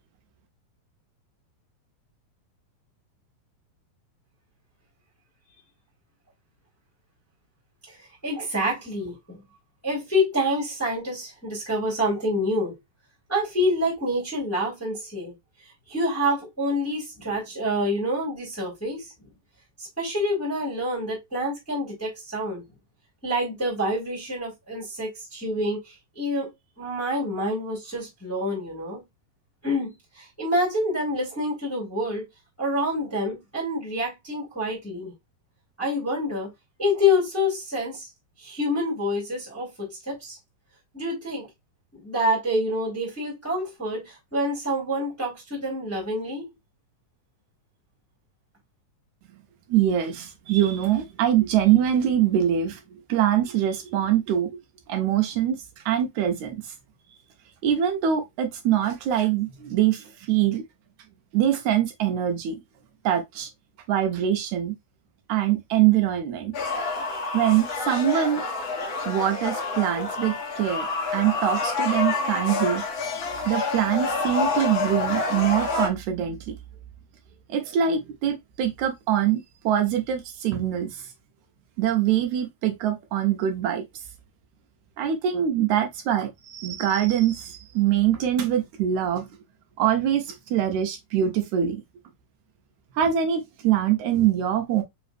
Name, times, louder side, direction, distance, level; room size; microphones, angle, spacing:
voice 1, 8.2-9.4 9.8-12.7 13.3-15.3 15.9-19.1 19.8-22.6 23.2-26.5 26.8-29.0 29.6-32.2 32.6-35.1 35.8-36.5 36.8-38.1 38.4-40.4 40.9-41.5 41.9-46.5, left 1 dB, 5° left, 1.4 m, -27 dB
voice 2, 49.7-52.8 53.1-54.5 54.9-55.6 55.9-56.6 57.6-60.6 61.3-62.6 63.0-63.5 63.9-64.7 65.3-66.5 67.3-68.4 69.1-70.9 71.1-72.8 73.5-76.6 77.5-81.0 81.8-83.8 85.0-89.3 89.8-91.8 93.0-94.8, right 10 dB, 75° right, 1.9 m, -23 dB
sound 1, 66.5-75.9, left 4 dB, 85° left, 1.1 m, -28 dB
5.1 x 3.0 x 2.5 m
omnidirectional pair, 3.9 m